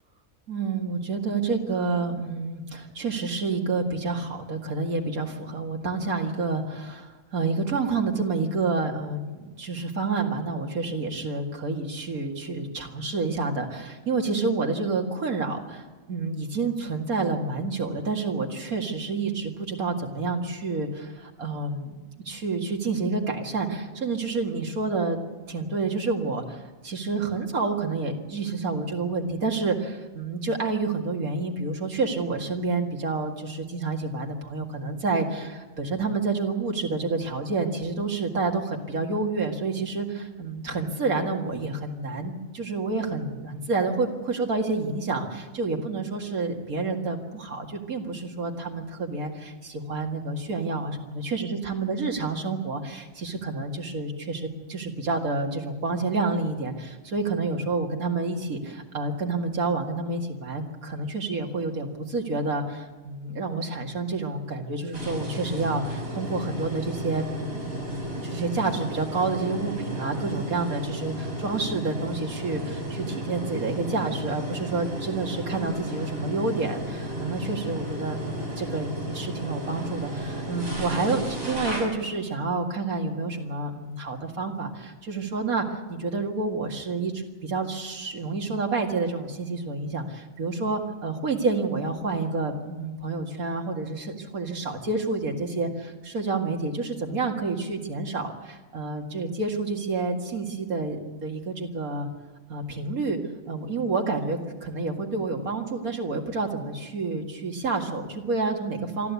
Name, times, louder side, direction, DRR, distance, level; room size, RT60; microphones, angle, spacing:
voice 1, 0.5-25.2 25.5-67.2 67.7-68.0 68.2-102.1 102.5-103.2 103.5-109.1, right 3 dB, 90° right, 2 dB, 2.5 m, -29 dB
sound 1, 64.9-81.8, equal, 45° right, 5.8 m, -33 dB
24.5 x 13.5 x 8.4 m, 1.3 s
omnidirectional pair, 1.5 m